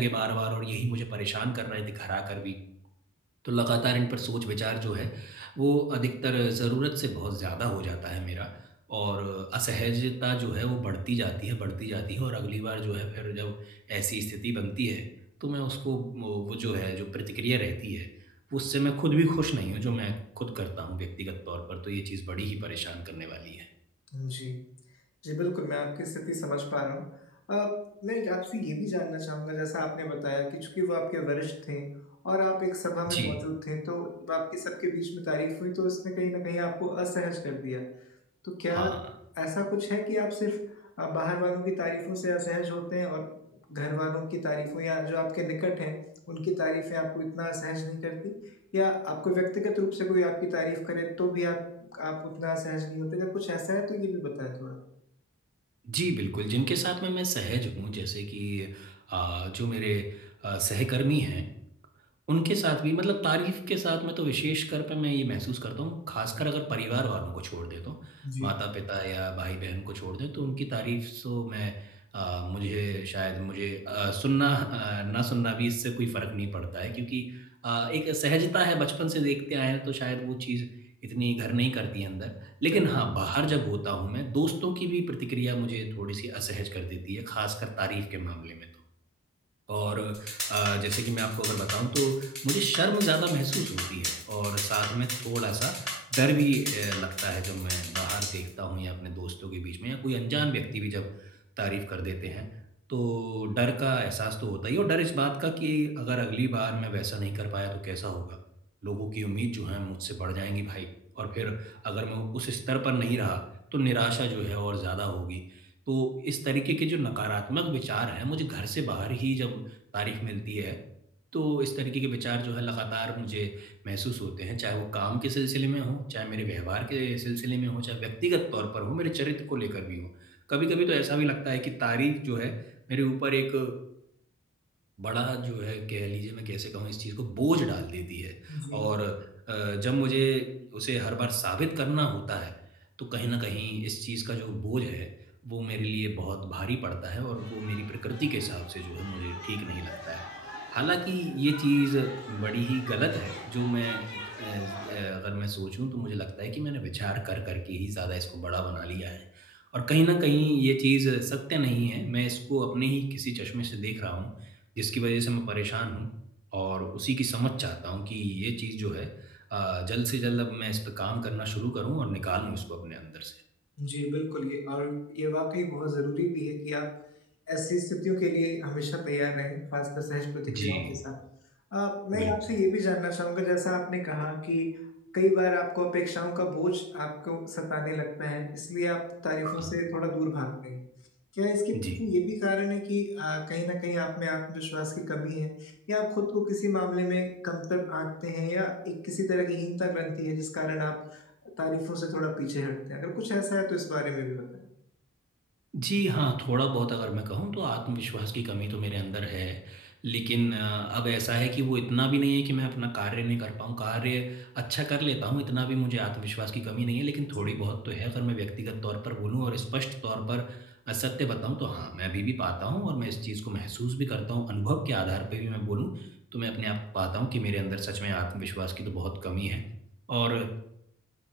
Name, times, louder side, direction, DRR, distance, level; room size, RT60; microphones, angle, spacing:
voice 1, 0.0-2.6 3.4-8.5 8.9-15.0 15.4-18.1 18.5-23.7 33.1-33.3 38.7-39.0 55.8-61.5 62.3-80.7 81.0-88.7 89.7-101.3 101.6-102.4 102.9-108.4 108.8-110.9 111.2-113.4 113.7-120.8 121.3-133.7 135.0-139.1 139.5-140.5 140.7-142.5 143.0-145.1 145.4-166.1 166.5-173.3 180.6-180.9 182.1-182.3 189.4-189.7 191.7-191.9 205.7-229.6 230.1-230.5, right 3 dB, 40° right, 7 dB, 0.3 m, -30 dB
voice 2, 24.1-24.6 25.2-27.0 27.5-27.7 28.0-30.5 30.8-31.8 32.2-37.8 38.4-39.0 39.4-40.6 41.0-43.3 43.7-45.9 46.3-48.3 48.7-51.6 52.0-54.8 68.2-68.5 82.6-82.8 138.5-138.8 173.8-176.9 177.5-181.1 181.7-184.7 185.1-190.8 191.4-201.2 201.6-204.6 217.4-217.5, left 2 dB, 70° left, 4 dB, 0.6 m, -30 dB
sound 1, 90.1-98.5, equal, 5° left, 0.9 m, -33 dB
sound 2, 147.3-155.0, left 1 dB, 50° left, 1.1 m, -42 dB
4.0 x 3.6 x 2.7 m, 0.74 s
head